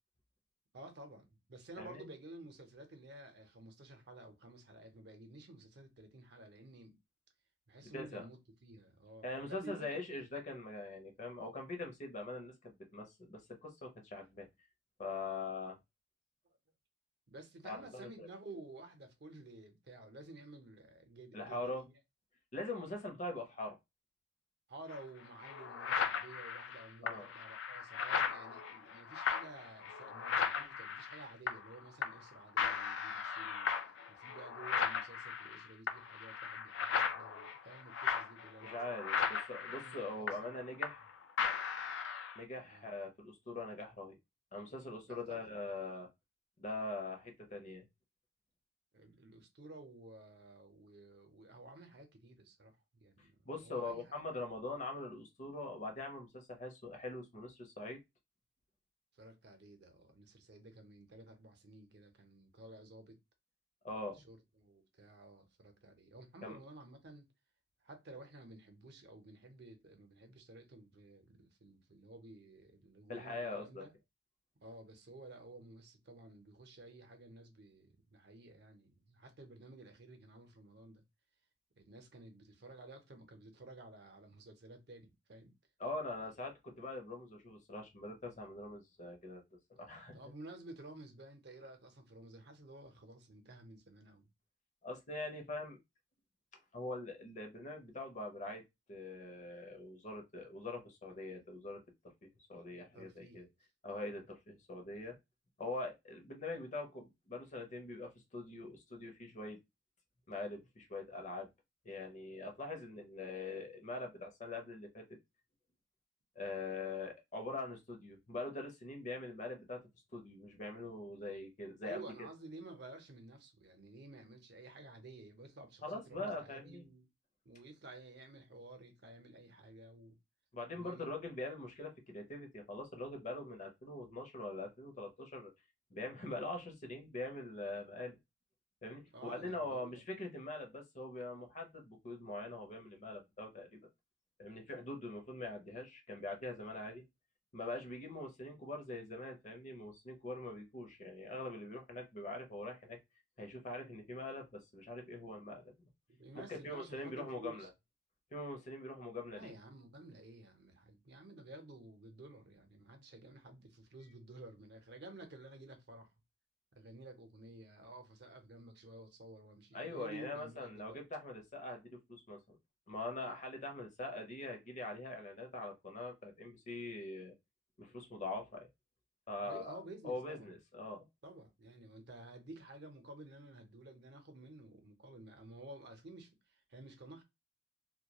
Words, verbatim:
اه طبعا، بس انا برضو فاهمني؟ بيعجبني المسلسلات اللي هي خمستاشر حلقه او خمس حلقات، ما بيعجبنيش المسلسلات ال تلاتين حلقه، لاني بحس ان هم بتزهق. بيمطوا فيها. اه يعني ده مسلسل زي بيمط. ايش ايش ده كان يعني فاهم، هو كان فيه تمثيل بامانه، الناس كانت بتمثل، بس القصه ما كانتش عاجباني. ف بس محمد سامي اعتقد دماغه واحده في كل بتاعه، لازم يعمل جد الحوار جديا. لازم المسلسل بتاعه يبقى في حاره. حاره ومعلم وناس عاديه وواحده اموره اه وواحده رقاصه، فاهم يعني؟ مفيش حاجه س- مظبوطه، مفيش حاجه عاديه اللي هو مثلا اسره عاديه وبيمثلوا، وفي بقى جوه المسلسل في الاسره دي في حاجات، واحد بيحب واحده، وفاهم القصص دي كلها مش لازم عارف، بس بص يعمل هو رقاصه بامانه نجح، وبتاع. نجح اه. آه، في الاسطوره نجاح رهيب. أنا مسلسل الاسطوره اه ده طبعا. آه، ده حته تانية. ال- الاسطوره و... و... وهو عامل حاجات كتير الصراحه يعني. بص هو هو اي حاجه. محمد رمضان عمل الاسطوره، وبعدين عمل مسلسل حلو حلو اسمه نسر الصعيد. اتفرجت عليه ده، اه نسر سعيد ده كان من ثلاثة اربع سنين كده، كان طالع ظابط اه شرطة وبتاع. اه اتفرجت عليه. هو محمد كان رمضان عامة، حتى لو احنا ما بنحبوش او بنحب ما بنحبش طريقته في في في اللي هو بي في الغنى الحياه والكلام قصدك ده. يعني. اه بس هو لا، هو ممثل طبعا، بيخش اي حاجة الناس ب- بحقيقة يعني. حتى البرنامج الاخير اللي كان عامله في رمضان ده، الناس كانت بتتفرج عليه اكتر ما كانت بتتفرج على على مسلسلات تاني، فاهم؟ اه انا انا ساعات كنت بقلب رامز واشوف الصراحه، عشان بدات اسمع من رامز آه، كده الصراحه. اه بمناسبة رامز بقى، انت ايه رأيك اصلا في رامز؟ انا حاسس ان هو خلاص انتهى من زمان قوي. اصل يعني فاهم، هو ال- البرنامج بتاعه بقى برعايه آه، وزاره وزاره في السعوديه، وزاره الترفيه في السعوديه، حاجه زي ترفيه. كده، او هيئه الترفيه في السعوديه. هو البرنامج بتاعه ك- بقاله سنتين بيبقى في استوديو، استوديو فيه شويه مقالب، فيه شويه العاب. يعني هتلاحظ ان ال- المقلب بتاع السنه اللي قبل اللي فاتت آه عباره عن استوديو، بقاله ثلاث سنين بيعمل المقالب بتاعته في استوديو، مش بيعملوا زي كده زي ايوه قبل انا كده. قصدي ليه ما غيرش من نفسه يعني؟ ليه ما يعملش اي حاجه عاديه، يبقى يطلع بشخصيه خلاص رامز بقى عادي فاهمني. و... ويطلع يعمل حوار، يطلع يعمل اي حاجه و... وبعدين و... برضه الراجل بيقابل مشكله في الكرياتيفيتي، خلاص الراجل بقاله من ألفين واتناشر ولا ألفين وتلتاشر بيعمل بقاله عشر سنين بيعمل آه، مقالب. فاهمني؟ اه وبعدين يعني هو هو. مش فكره المقلب بس، هو بيبقى محدد بقيود معينه هو بيعمل المقلب بتاعه تقريبا. فاهمني؟ في حدود المفروض ما يعديهاش، كان بيعديها زمان عادي. ما بقاش بيجيب ممثلين كبار زي زمان. فاهمني؟ الممثلين الكبار ما بيجوش، يعني اغلب اللي بيروح هناك بيبقى عارف هو رايح هناك هيشوف، عارف ان في مقلب بس مش عارف ايه هو المقلب. ممكن بيمثل في بقى عشان ممثلين خاطر بيروحوا مجامله، فلوس. في ممثلين بيروحوا مجامله لا يا ليه. عم، مجامله ايه يا عم الحاج؟ يا عم ده بياخدوا بالدولار يعني، ما حدش هيجامل حد في فلوس بالدولار. من الاخر اجاملك اللي انا اجي لك فرح، اغني لك اغنيه، اقف اسقف جنبك شويه واتصور وامشي، هي ايوه دي يعني انا مثلا المجاملات لو جبت دلوقتي. احمد السقا هديله فلوس مثلا، ما انا حاله احمد السقا دي هتجيلي عليها اعلانات على القناه بتاعت ام بي سي بفلوس مضاعفه يعني. اي اه فهو بيزنس طبعا. بيزنس اه. طبعا يعني، وانت هديك حاجه مقابل ان انا هديهولك ده، انا هاخد منه مقابل. ما ما هو اصلي مش، هي مش قناه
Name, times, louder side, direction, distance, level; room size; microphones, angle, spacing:
voice 1, 0.7-7.0 7.7-10.3 17.3-21.9 24.7-38.8 39.6-40.6 42.6-42.9 45.1-45.5 48.9-54.2 59.2-63.2 64.1-67.3 67.8-73.9 74.6-81.0 81.8-85.5 90.1-94.3 102.9-103.5 121.8-127.1 127.4-130.2 130.7-131.1 139.1-140.0 156.1-157.7 159.3-166.1 166.7-171.0 179.4-180.5 181.2-187.2, right 2 dB, 60° right, 0.6 m, -53 dB
voice 2, 7.9-8.2 9.2-14.5 15.0-15.8 17.6-18.3 21.3-21.8 22.5-23.8 27.0-27.2 38.6-41.0 42.4-44.2 44.5-46.1 46.6-47.8 53.2-58.0 63.8-64.2 66.4-66.6 73.1-73.9 85.8-89.4 89.8-90.2 94.8-95.8 96.7-98.6 98.9-101.8 102.2-103.5 103.8-105.2 105.6-109.6 110.3-111.5 111.8-115.2 116.4-119.8 120.1-122.0 125.8-126.9 130.5-135.5 135.9-138.2 138.8-143.7 144.4-147.0 147.5-153.0 153.4-155.6 156.5-157.7 158.3-159.5 169.7-172.6 172.9-177.3 177.8-178.7 179.3-179.8 180.0-181.0, left 2 dB, 40° left, 0.6 m, -43 dB
sound 1, 24.9-25.0 25.4-31.7 32.0-32.3 32.6-41.1 41.4-42.4, left 7 dB, 80° left, 0.3 m, -37 dB
2.3 x 2.2 x 2.8 m
head